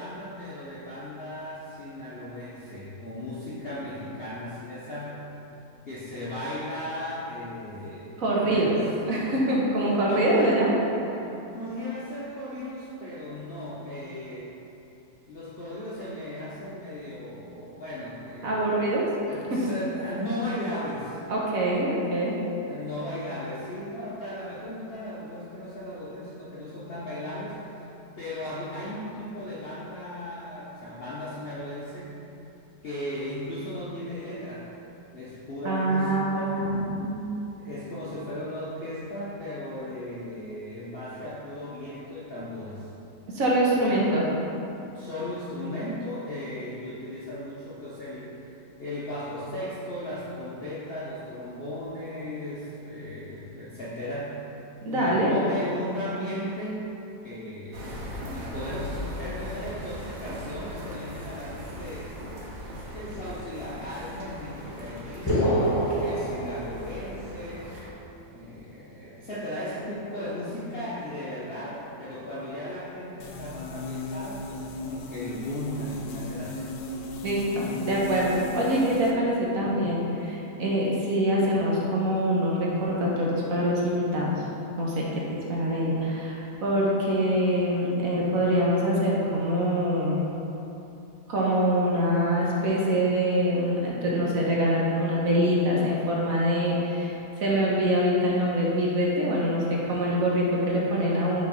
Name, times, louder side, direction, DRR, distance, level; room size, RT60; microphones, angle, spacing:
voice 1, 0.0-5.3 5.9-9.0 9.8-11.2 11.5-14.5 15.3-18.6 19.4-21.2 22.6-27.9 28.2-32.2 32.8-34.7 35.1-36.6 37.6-42.9 43.7-44.1 44.9-48.5 48.8-54.4 54.9-56.9 57.2-62.2 62.9-67.8 68.3-76.7 78.7-78.9, left 1 dB, 55° left, -8 dB, 0.7 m, -36 dB
voice 2, 8.2-8.8 9.0-10.7 18.4-19.7 21.3-22.3 35.6-37.3 43.3-44.3 54.8-55.4 77.2-84.3 84.8-90.2 91.3-101.4, equal, 60° right, -4 dB, 1.1 m, -24 dB
sound 1, 57.7-67.9, equal, 90° right, 1.6 m, -39 dB
sound 2, 65.3-67.2, equal, 15° left, 1.0 m, -26 dB
sound 3, 73.2-79.1, left 1 dB, 85° left, 1.2 m, -36 dB
5.4 x 3.4 x 5.1 m, 2.9 s
omnidirectional pair, 1.8 m